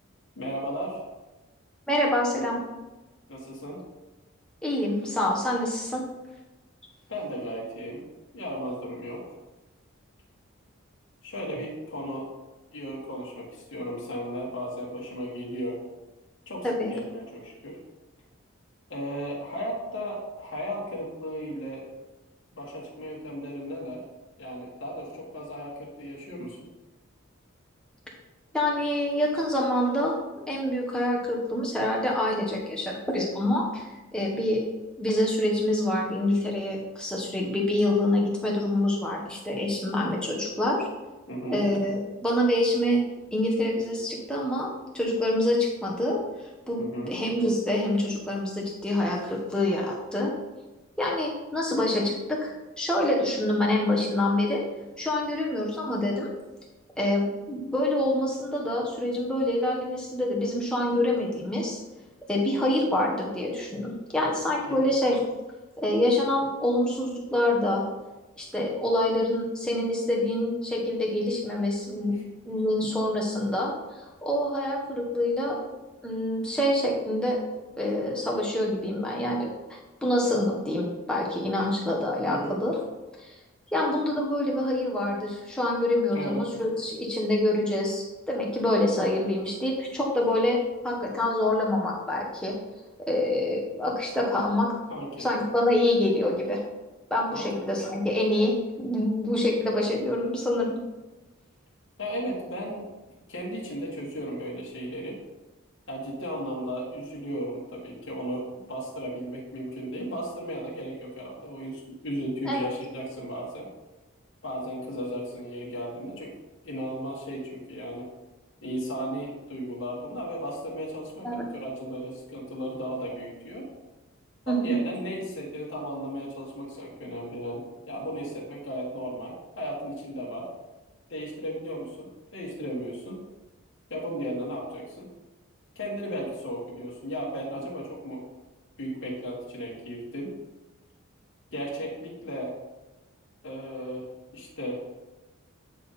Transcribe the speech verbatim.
Merhabalar, Merhaba, selam. nasılsın? İyiyim, sağ ol. Sen nasılsın? Ben de gayet iyiyim. Yaramazlığım yok. Şöyle bir konuyu konuşmak istiyorum seninle. Bazen başıma geliyor. Çok sık Tabii. gelmiyor çok şükür. Ee, hayatta hayal kırıklığı ile başa çıkma yöntemleri neler? Yani daha doğrusu çok fazla hayal kırıklığı yaşıyor musun? Yani yakın zamanda en büyük hayal kırıklığımız herhalde ailecek yaşadık biz bunu. Eee, bir vize sürecimiz vardı. İngiltere'ye kısa süreli bir, bir yıllığına gitme durumumuz vardı. İşte eşim, ben ve çocuklar. Hı hı. Eee, bana ve eşime İngiltere vizesi çıktı ama çocuklarımıza çıkmadı. Hı Bu hı. hem bizde hem çocuklarımızda ciddi hayal kırıklığı yarattı. Yani nasıl başa çıktık? Şöyle düşündüm ben en başından beri. Şu an göremiyoruz ama dedim. e, Böyle olmasında da sürecin böyle ilerlemesinde de bizim şu an göremediğimiz e, bir hayır vardır diye düşündüm. Yani sanki böyle şey e, yaşanan olumsuzluklar da işte olayların senin istediğin şekilde gelişmemesinin sonrasında o hayal kırıklığıyla ım, şey şeklinde e, savaşıyor gibiyim ben. Yani buna sığınıp diyeyim, belki inançla da alakalı. Yani bunda da böyle bir hayır vardır. Şu an göremiyoruz ama Evet. süreç içinde göreceğiz. Demek ki böylesi hayırlıymış deyip çok da böyle hakikaten zorlamamak belki. Ee, akışta kalmak Okey. sanki bana iyi geliyor gibi. Ben bu şekilde Anladım. sanki en iyi bu şekilde baş ediyorum sanırım. Ya evet, ben kendi içimde çözüyorum böyle şeyleri. Yani ciddi anlamda üzülüyorum tabii ki, onu bastırabilmek mümkün değil. Bastırmaya da gerek yok herhalde. O üz- üzüntüyü Evet, yaşayacaksın bazen. Bazen kızacaksın yeri geldiğinde. Çünkü inanılmaz şey, çünkü yani insani duygular bunlar ve bastırmaya çalışmak da bu tür evet. acıları, sıkıntıları daha da büyütüyor. Hı Ama bir hı. yerden ne hissettiğini tam anlamaya çalışmak sanki önemli. Yani, ya bunu hissetmek gayet normal. Hayatın içinde var. Değiştirebiliyor musun? Değiştiremiyorsun. Ya bunun yerine ne yapacaksın? Kendini belki sorguluyorsun. Ya ben acaba çok mu büyük beklenti içine girdim? Gerçeklikle eee, işte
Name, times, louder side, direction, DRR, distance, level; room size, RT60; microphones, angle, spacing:
voice 1, 0.4-1.0 3.3-3.9 7.1-8.0 8.3-9.3 11.2-12.3 12.7-15.8 16.5-17.8 18.9-21.9 22.5-24.0 24.4-26.7 41.3-41.7 46.8-47.2 64.6-64.9 72.1-72.2 82.2-82.5 86.1-86.4 94.9-95.3 97.3-97.5 102.0-102.9 103.3-105.2 105.9-113.7 114.4-116.3 116.6-118.1 118.6-123.7 124.5-130.5 131.1-133.2 133.9-135.1 135.7-138.2 138.8-140.3 141.5-142.6 143.4-144.1 144.3-144.8, equal, 60° left, -4 dB, 1.5 m, -35 dB
voice 2, 1.9-2.6 4.6-6.0 16.6-16.9 28.5-30.1 30.5-33.8 34.1-34.6 35.0-40.8 41.5-43.0 43.3-44.7 44.9-46.2 46.7-50.3 51.0-52.5 52.8-54.6 55.0-56.3 57.0-61.8 62.3-65.2 65.8-67.8 68.4-72.2 72.4-73.7 74.2-75.6 76.0-77.4 77.8-82.8 83.2-83.3 83.7-90.6 90.8-92.5 93.1-94.8 95.2-96.6 97.1-98.5 98.8-100.7 112.4-112.7 121.2-121.4 124.5-124.8, left 1 dB, 5° left, -3 dB, 1.1 m, -26 dB
8.9 x 3.8 x 4.1 m, 1.1 s
head